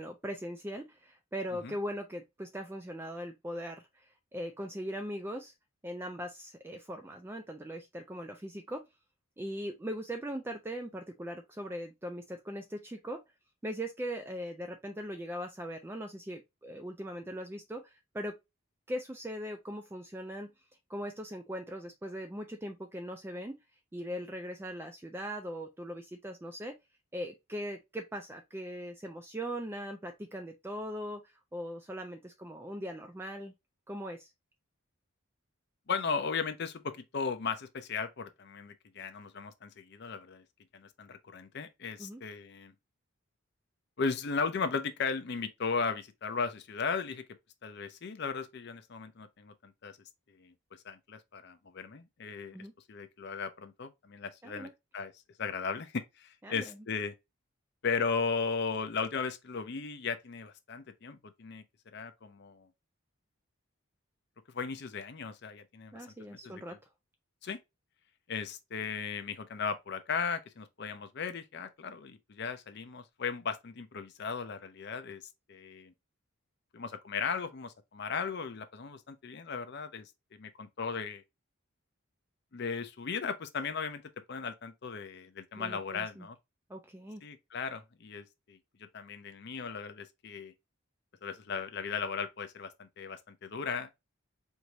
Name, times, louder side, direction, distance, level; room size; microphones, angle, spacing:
voice 1, 0.0-5.5 5.8-8.9 9.4-13.2 13.6-18.4 18.9-20.5 20.9-23.6 23.9-26.8 27.1-33.5 33.9-34.3 42.0-42.2 52.5-52.7 54.4-54.7 56.4-56.7 65.9-66.8 85.5-86.3 86.7-87.2, equal, 10° right, 0.3 m, -40 dB
voice 2, 35.9-40.4 40.7-42.7 44.0-47.2 47.6-50.0 50.3-55.1 55.4-57.1 57.8-61.6 61.9-62.7 64.5-66.0 66.3-66.8 67.4-67.6 68.3-75.9 76.7-81.2 82.5-84.0 84.3-86.3 87.2-90.5 91.2-94.0, left 5 dB, 50° left, 0.5 m, -36 dB
4.6 x 2.7 x 2.8 m
head